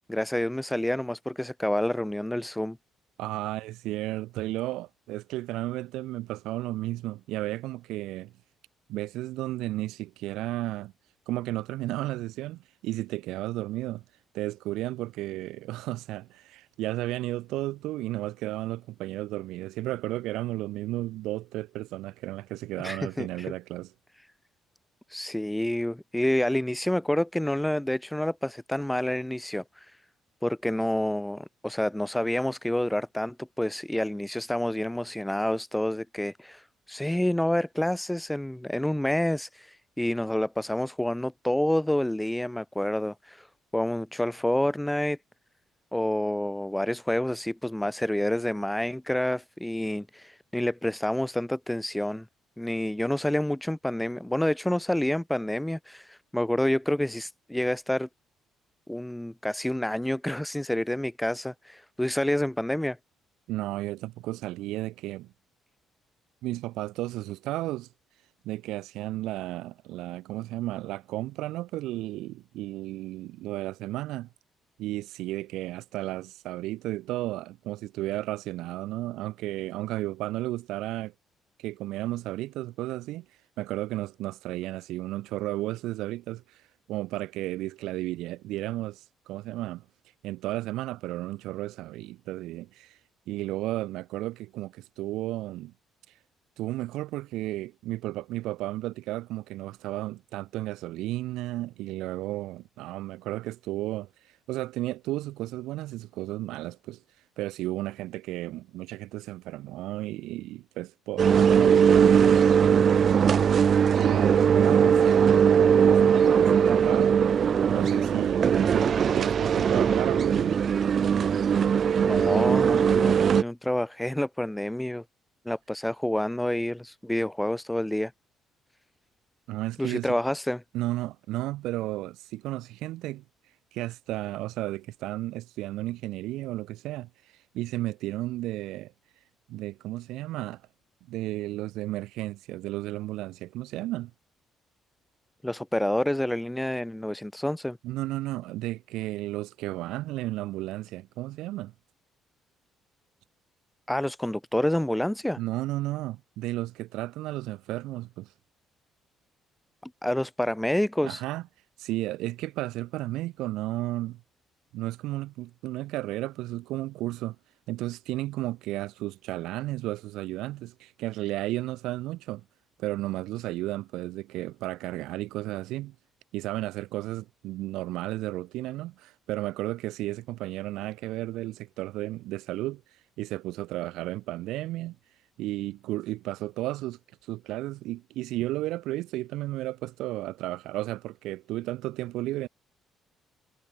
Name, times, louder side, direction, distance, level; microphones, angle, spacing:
voice 1, 0.1-2.8 22.8-23.5 25.1-30.0 30.4-43.5 43.7-45.2 45.9-52.2 52.6-58.1 58.9-63.0 122.0-125.0 125.4-128.1 129.8-130.6 145.4-147.8 153.9-155.4 160.0-161.2, left 1 dB, 5° left, 2.7 m, -28 dB
voice 2, 3.2-8.3 8.9-10.9 11.3-14.0 14.3-23.9 63.5-65.3 66.4-67.9 68.5-74.3 74.8-81.1 81.6-83.3 83.6-86.6 86.9-89.8 90.2-93.0 93.3-95.7 96.1-96.2 96.6-107.0 107.4-113.3 113.9-117.2 117.7-120.6 129.5-130.2 130.7-133.2 133.7-138.9 139.5-140.6 141.1-144.1 147.8-151.7 155.4-158.3 161.0-161.4 161.8-164.2 164.7-167.4 167.7-172.4 172.8-175.9 176.3-185.0 185.4-192.5, right 17 dB, 85° right, 2.0 m, -33 dB
sound 1, 111.2-123.4, right 7 dB, 50° right, 1.8 m, -20 dB
cardioid pair, 100°, 0 cm